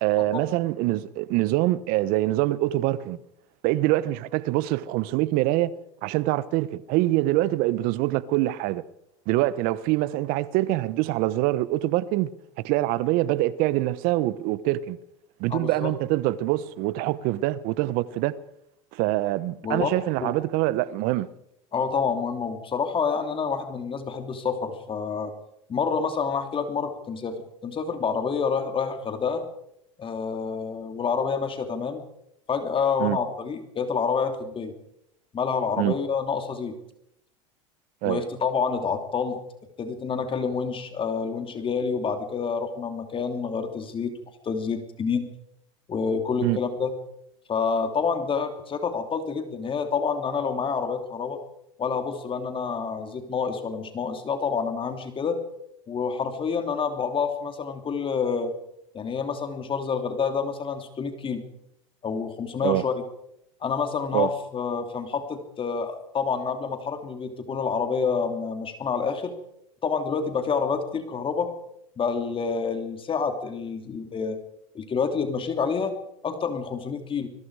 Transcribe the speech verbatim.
آه اه. مثلا نز- نظام آه زي نظام الاوتو باركنج. بقيت دلوقتي مش محتاج تبص في خمسمائة مرايه عشان تعرف تركن، هي دلوقتي بقت بتظبط لك كل حاجه. دلوقتي لو في مثلا انت عايز تركن، هتدوس على زرار الاوتو باركنج، هتلاقي العربيه بدات تعدل نفسها وب- وبتركن، اه بدون بقى ما انت بالظبط. تفضل تبص وتحك في ده وتخبط في ده. فانا شايف ان العربيات بالظبط. الكهرباء لا مهمه. اه طبعا مهمة، وبصراحة يعني أنا واحد من الناس بحب السفر. فمرة مثلا أنا أحكي لك، مرة كنت مسافر كنت مسافر بعربية رايح رايح الغردقة. آه والعربية ماشية تمام. فجأة وأنا على امم. الطريق لقيت العربية عطلت بيا. مالها العربية؟ امم. ناقصة زيت. وقفت ايوه. طبعا، اتعطلت، ابتديت إن أنا أكلم ونش. آه الونش جالي، وبعد كده رحنا مكان غيرت الزيت وحطيت زيت جديد وكل الكلام امم. ده. فطبعا ده كنت ساعتها اتعطلت جدا. هي طبعا انا لو معايا عربيه كهرباء، ولا هبص بقى ان انا زيت ناقص ولا مش ناقص، لا طبعا انا همشي كده. وحرفيا انا بقف مثلا كل، يعني هي مثلا مشوار زي الغردقه ده مثلا ستمائة كيلو او خمسمائة اه. وشويه. انا مثلا اه. هقف في محطه. طبعا قبل ما اتحرك من البيت تكون العربيه مشحونه على الاخر. طبعا دلوقتي بقى في عربيات كتير كهرباء. بقى ال- الساعه ال- الكيلوات اللي تمشيك عليها اكتر من خمسمائة كيلو.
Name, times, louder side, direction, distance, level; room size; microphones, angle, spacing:
voice 1, 0.0-3.2 3.6-5.7 6.0-8.8 9.3-12.3 12.6-15.0 15.4-18.4 18.9-21.3 33.0-33.2 35.8-35.9 38.0-38.2 46.4-46.6 62.6-62.8 64.1-64.3, right 16 dB, 60° right, 1.1 m, -24 dB
voice 2, 15.5-15.9 19.6-19.9 20.2-20.3 21.7-25.3 25.7-29.4 30.0-32.0 32.5-34.7 35.3-36.8 38.0-39.4 39.8-44.1 44.4-45.3 45.9-46.9 47.5-51.4 51.8-55.4 55.9-58.5 58.9-61.4 62.0-62.9 63.6-69.3 69.8-71.5 72.0-74.4 74.7-75.9 76.2-77.3, left 5 dB, 30° left, 3.0 m, -28 dB
25.5 x 22.0 x 4.9 m
hypercardioid pair, 85°, 17 cm